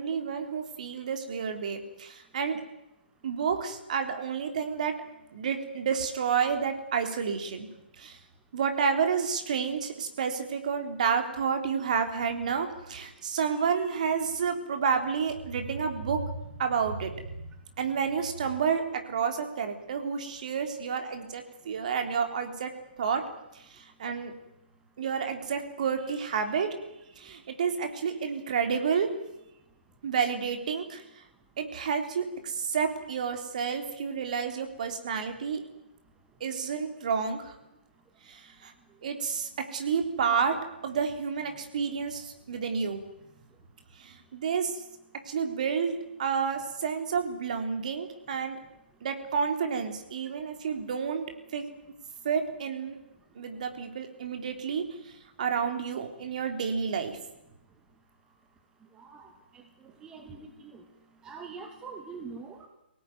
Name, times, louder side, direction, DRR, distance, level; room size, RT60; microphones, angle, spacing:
voice 1, 0.0-2.6 3.2-5.0 5.3-7.7 8.0-8.2 8.5-17.5 17.8-23.2 23.5-24.3 25.0-26.8 27.2-29.1 30.0-31.0 31.6-35.6 36.4-37.5 38.3-38.7 39.0-40.6 40.8-43.0 44.0-44.8 45.3-48.6 49.0-51.3 51.5-51.7 52.2-53.0 53.4-55.1 55.4-57.2, right 6 dB, 45° right, 6 dB, 3.6 m, -30 dB
voice 2, 59.0-59.3 60.0-60.8 61.2-62.7, right 5 dB, 10° right, 3 dB, 2.2 m, -43 dB
26.5 x 18.0 x 9.4 m, 0.88 s
figure-of-eight pair, 130°, 6 cm